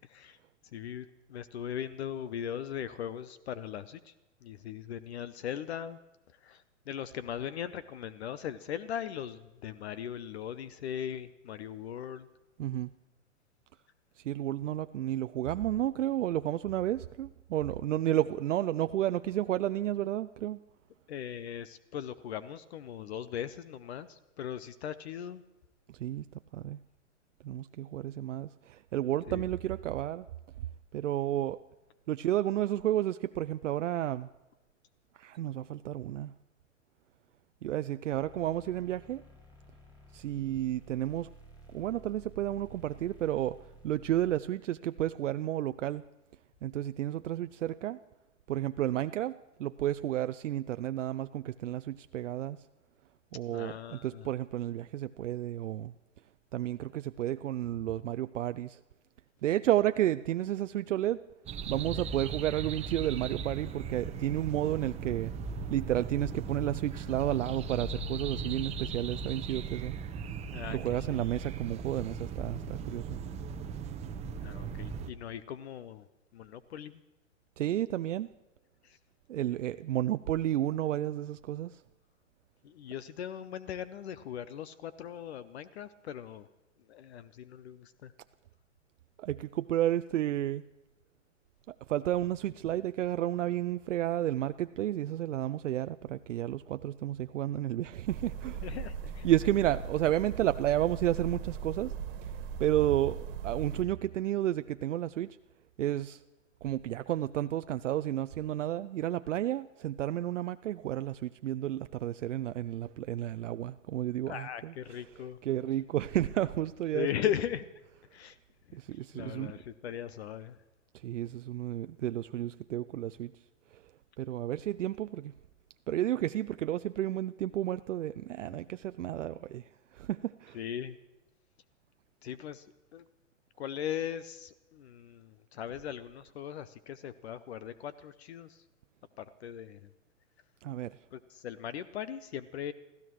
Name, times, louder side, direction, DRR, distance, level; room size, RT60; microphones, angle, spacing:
voice 1, 0.7-4.1 4.4-6.0 6.4-12.3 21.1-25.4 29.3-29.5 53.5-54.3 70.5-71.3 74.4-76.1 76.3-77.0 78.8-79.0 82.6-86.5 86.9-88.1 98.6-99.3 114.3-115.4 116.9-117.6 118.1-118.4 118.7-118.8 119.1-120.6 130.5-131.0 132.2-132.7 132.9-133.0 133.6-138.6 139.2-139.9 141.1-142.7, left 10 dB, 55° left, 15 dB, 0.8 m, -39 dB
voice 2, 12.6-12.9 14.2-20.6 26.0-26.2 26.5-26.8 27.4-30.3 30.9-31.6 32.1-34.3 35.2-36.3 37.6-39.2 40.1-41.3 41.7-43.6 43.8-46.0 46.6-48.0 48.5-52.6 53.3-55.9 56.5-58.8 59.4-61.2 61.7-65.3 65.7-69.9 70.7-73.2 77.6-78.3 79.3-81.8 89.2-90.6 91.7-98.7 99.2-101.9 102.2-102.3 102.6-105.4 105.8-106.2 106.6-114.7 115.2-117.1 118.7-119.5 121.0-123.3 123.7-123.8 124.2-125.3 125.9-129.6 129.9-130.6 140.6-141.0, right 13 dB, 70° right, 12 dB, 0.5 m, -31 dB
sound 1, 38.1-44.4, right 2 dB, 10° left, 5.6 m, -54 dB
sound 2, 61.5-75.1, right 5 dB, 15° right, 0.9 m, -38 dB
sound 3, 98.0-103.8, right 7 dB, 45° right, 1.7 m, -39 dB
29.0 x 15.5 x 3.1 m, 1.1 s
hypercardioid pair, 115°, 38 cm